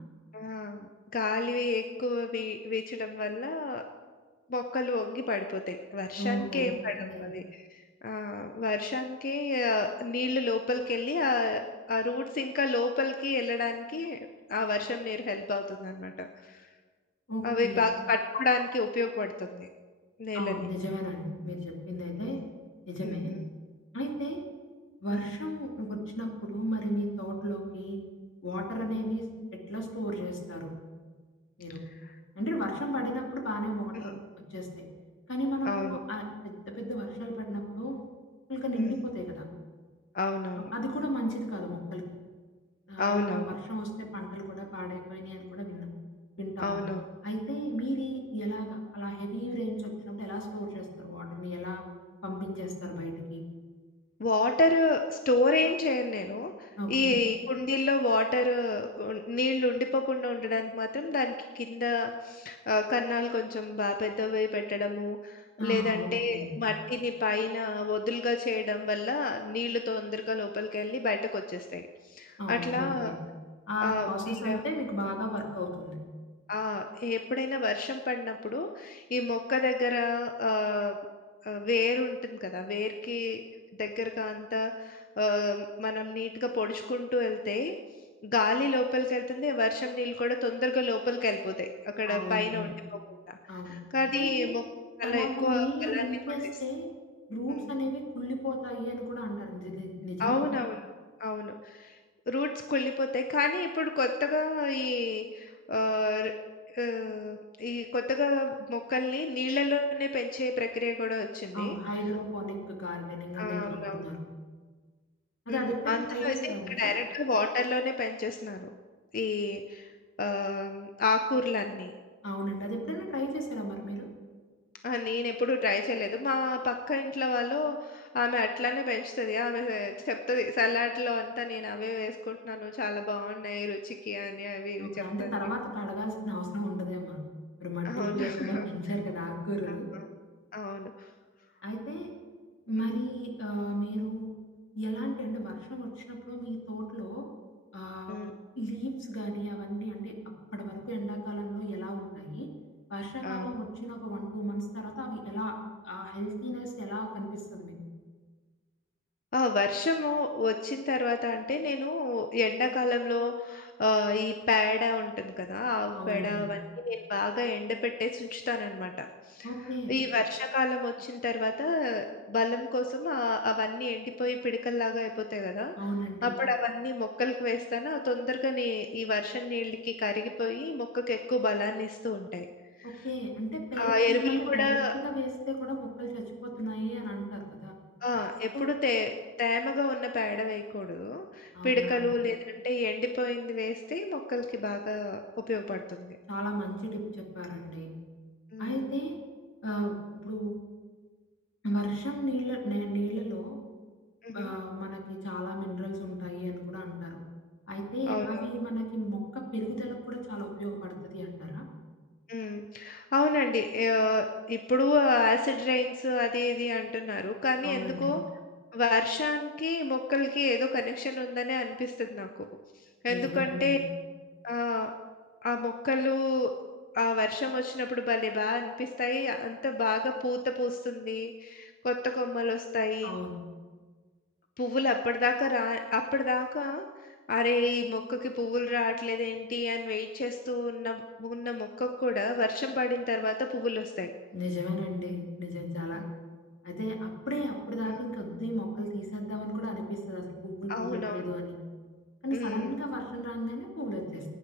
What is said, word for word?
ఆ! గాలి ఎక్కువ వీ వీచడం వల్ల మొక్కలు వంగి పడిపోతాయి. వర్షానికి ఓహ్! ఏం పడవు ఓకే. అవి. ఆహ్, వర్షానికి ఆహ్, నీళ్లు లోపలికెళ్ళి ఆహ్, ఆ రూట్స్ ఇంకా లోపలికి ఎళ్ళడానికి ఆ వర్షం నీరు హెల్ప్ అవుతుందనమాట. అవి ఓకే. బాగా పట్టుకోవడానికి ఉపయోగపడుతుంది అవును. నేలని. నిజమేనండి. మీరు చెప్పిందైతే హ్మ్. నిజమే. హ్మ్. అయితే వర్షం వచ్చినప్పుడు మరి మీ తోటలోకి వాటర్ అనేవి స్ ఎట్లా స్టోర్ జేస్తారు మీరు? అంటే వర్షం పడినప్పుడు బానే వాటర్ హ్మ్. వచ్చేస్తాయి. కానీ మనకు అవును. ఆహ్, పెద్ద పెద్ద వర్షాలు పడినప్పుడు ఫుల్‌గా హ్మ్. నిండిపోతాయి కదా! అ అవునవును. అది కూడా మంచిది కాదు మొక్కలకి. ఆహ్, మనం అవునవును. వర్షం వస్తే పంటలు కూడా పాడైపోయినాయి అని కూడా విన్నా వింటా ఉంటాం. అవునవును. అయితే మీరు ఎలాగా అలా హెవీ రెయిన్స్ వచ్చినప్పుడు ఎలా స్టోర్ చేస్తారు వాటర్‌ని? ఎలా పంపించేస్తారు బయటకి? వాటర్ స్టోర్ ఏం చేయను నేను. ఈ ఓకే. కుండీల్లో వాటర్ ఉన్ నీళ్లు ఉండిపోకుండా ఉండడానికి మాత్రం దానికి కింద ఆహ్, కన్నాలు కొంచెం బా పెద్దవి పెట్టడము, ఆహా! లేదంటే ఓకే. మట్టిని పైన వదులుగా చేయడం వల్ల నీళ్లు తొందరగా లోపలికెళ్ళి బయటకొచ్చేస్తాయి. అవును. అట్లా ఓకే. ఆ ఆహ్, ప్రాసెస్ ఇలా అయితే మీకు బాగా వర్క్ అవుతుంది. ఆ! ఎప్పుడైనా వర్షం పడినప్పుడు ఈ మొక్క దగ్గర ఆహ్, ఆహ్, వేరుంటుంది కదా! వేరుకి దగ్గరగా అంతా ఆహ్, మనం నీట్‌గా పొడుచుకుంటూ ఎళ్తే గాలి లోపలికెళ్తుంది. వర్షం నీళ్ళు కూడా తొందరగా లోపలికెళ్ళిపోతాయి. అక్కడ పైన అవునండి. ఉండిపోకుండా. అవును. కానీ అయితే మొక్క చాలా ఎక్కువ అలాంటి నీళ్లు బలాన్ని కూడా నింపేస్తే ఇస్తుంది. రూట్స్ హ్మ్. అనేవి కుళ్ళిపోతాయి అని కూడా అంటారు. ఇది నిజమేనా? అవునవును. అవును. రూట్స్ కుళ్ళిపోతాయి. కానీ ఇప్పుడు కొత్తగా ఈ ఆహ్, ర్ ఆహ్, ఈ కొత్తగా మొక్కల్ని నీళ్ళలోనే పెంచే ప్రక్రియ కూడా వచ్చింది. అవును. హైడ్రోపోనిక్ గార్డెనింగ్ ఆ! అని అవునవును. వాడుతున్నారు. అదే హ్మ్. అదెప్పుడైనా ట్రై అందులో అయితే చేసారా ఇంకా మీరు? డైరెక్ట్‌గా వాటర్‌లోనే పెంచేస్తున్నారు. ఈ ఆహ్, ఆకూరలన్నీ. అవునండి. అదెప్పుడైనా ట్రై చేసారా మరి మీరు? ఆ! నేనెప్పుడు ట్రై చేయలేదు. మా పక్క ఇంట్లో వాళ్ళు ఆమె అట్లనే పెంచుతది. ఆమె చెప్తది సలాడ్‌లో అంతా నేను అవే వేసుకుంటున్నాను. చాలా బావున్నాయి రుచికి అని అవి ఇవి ఓకే. అంటే చెప్తది. తర్వాత కడగాల్సిన అవసరం ఉండదేమో. ఇప్పుడు మట్టిలో అవును. వేసామని పెంచారు కదా ఆ! ఆకుకూరలు. అవును. అయితే హ్మ్. మరి ఆహ్, మీరు ఎలాంటి అంటే వర్షం వచ్చినప్పుడు మీ తోటలో ఆహ్, హ్మ్. లీవ్స్ గాని అవన్నీ అంటే అప్పటి వరకు ఎండాకాలంలో ఎలా ఉంటాయి? ఆ! వర్షాకాలం వచ్చిన ఒక ఒకటి, రెండు మంత్స్ తర్వాత అవి ఎలా ఆ హెల్తీనెస్ ఎలా కనిపిస్తది మీకు? ఆ! వర్షము వచ్చిన తర్వాత అంటే నేను ఎండాకాలంలో ఆహ్, ఈ పేడ ఉంటుంది కదా! ఆవు పేడ అవునండి. అవన్నీ నేను బాగా ఎండబెట్టేసి ఉంచుతాననమాట. ఓకే. ఈ వర్షాకాలం వచ్చిన తర్వాత బలం కోసం ఆహ్, అవన్నీ ఎండిపోయి పిడకల్లాగా అయిపోతాయి గదా! అవునండి. అప్పుడు అవన్నీ మొక్కలకి వేస్తాను. అవి తొందరగానే ఈ వర్షం నీళ్ళకి కరిగిపోయి మొక్కకి ఎక్కువ బలాన్ని ఇస్తూ ఉంటాయి. ఓకే. అంటే ఆ పేడని ఎరువులు మనం కూడా డైరెక్ట్‌గా వేస్తే కూడా మొక్కలు చచ్చిపోతున్నాయి అని అంటారు కదా! ఆ! సో ఎప్పుడు తే తేమగా ఉన్న పేడ వేయకూడదు. అవునా? పిడకలు లేదంటే ఎండిపోయింది వేస్తే మొక్కలకి బాగా ఉపయోగపడుతుంది. చాలా మంచి టిప్ చెప్పారండి. హ్మ్. అయితే ఆహ్, ఇప్పుడు వర్షం నీళ్ళ నే నీళ్ళలో హుహు. ఆహ్, మనకి చాలా మినరల్స్ ఉంటాయి అని కూడా అంటారు. అయితే అవి అవునవును. మనకి మొక్క పెరుగుదలకు కూడా చాలా ఉపయోగపడతది అంటారా? హ్మ్. అవునండి. ఆహ్, ఇప్పుడు యాసిడ్ రెయిన్స్ అది ఇది అంటున్నారు. కానీ ఎందుకో అవునండి. వర్షానికి, మొక్కలకి ఏదో కనెక్షన్ ఉందనే అనిపిస్తది నాకు. ఎందుకంటే నిజమేనండి. ఆ! ఆ మొక్కలు ఆ వర్షం వచ్చినప్పుడు భలే బా అనిపిస్తాయి. అంత బాగా పూత పూస్తుంది. కొత్త కొమ్మలొస్తాయి. అవును. పువ్వులు అప్పటిదాకా రా అప్పటిదాకా అరే! ఈ మొక్కకి పువ్వులు రావట్లేదేంటి అని వెయిట్ చేస్తూ ఉన్న ఉన్న మొక్కకు కూడా వర్షం పడిన తర్వాత పువ్వులొస్తాయి. నిజమేనండి. నిజం చాలా. హ్మ్. అయితే అప్పుడే అప్పటిదాకా హ్మ్. ఇంకొద్దు ఈ మొక్కలు తీసేద్దామని కూడా అనిపిస్తది అసలు పువ్వులు అవునవును. పూయట్లేదు అని. కానీ హ్మ్. సడెన్‌గా వర్షం రాంగానే పువ్వులొచ్చేస్తాయి.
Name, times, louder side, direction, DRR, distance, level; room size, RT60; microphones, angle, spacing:
voice 1, 0.3-3.8 4.5-14.2 14.5-16.6 17.4-19.7 20.2-20.7 22.2-22.4 23.0-23.4 25.1-25.3 33.9-34.0 35.6-36.0 38.7-39.0 40.1-40.7 43.0-43.6 46.6-47.0 54.2-73.1 73.8-74.1 74.4-74.6 76.5-81.0 81.4-83.4 83.8-87.8 88.2-93.4 93.7-94.6 95.0-96.5 97.5-97.7 100.2-100.7 101.2-102.0 102.3-106.4 106.7-111.8 113.3-114.1 115.5-118.7 119.1-119.9 120.2-121.9 124.8-135.3 137.8-138.6 140.5-141.1 148.1-148.4 153.2-153.5 159.3-169.5 169.9-175.8 176.2-182.5 182.9-183.0 183.8-184.9 188.0-195.2 195.5-196.2 198.5-198.9 204.2-204.5 208.1-208.5 212.3-218.2 218.7-222.3 223.0-223.8 224.4-225.0 225.4-226.6 226.9-233.2 234.6-236.9 237.3-244.1 245.9-246.0 247.9-248.0 250.7-251.4 252.3-252.8, left 3 dB, 45° left, 7 dB, 0.6 m, -30 dB
voice 2, 6.2-6.7 7.0-7.3 17.3-17.8 20.3-22.4 22.9-23.3 23.9-24.4 25.0-28.0 28.4-29.3 29.7-30.7 31.6-31.8 32.4-34.1 34.5-34.9 35.3-38.0 38.5-39.5 40.6-42.0 42.9-45.9 46.4-46.8 47.2-51.8 52.2-53.4 56.8-57.2 65.6-66.5 72.4-73.2 73.7-76.0 92.1-92.6 93.5-93.7 94.2-94.6 95.0-96.9 97.3-100.6 111.5-114.2 115.5-116.9 122.2-124.1 134.8-137.2 137.6-139.9 141.6-142.1 142.7-144.3 144.7-147.2 147.7-148.2 148.6-150.1 150.5-152.5 152.9-155.6 155.8-157.7 165.9-166.5 169.4-169.9 175.8-176.3 182.8-184.8 185.0-187.7 188.5-188.6 191.5-192.0 196.3-197.9 198.6-199.2 199.6-199.9 200.2-200.5 201.6-203.6 204.3-207.2 207.7-211.6 217.6-218.1 223.1-223.8 233.0-233.4 244.3-246.0 246.6-251.6 252.2-254.3, equal, 80° left, 1 dB, 2.3 m, -34 dB
17.5 x 9.9 x 4.8 m, 1.4 s
head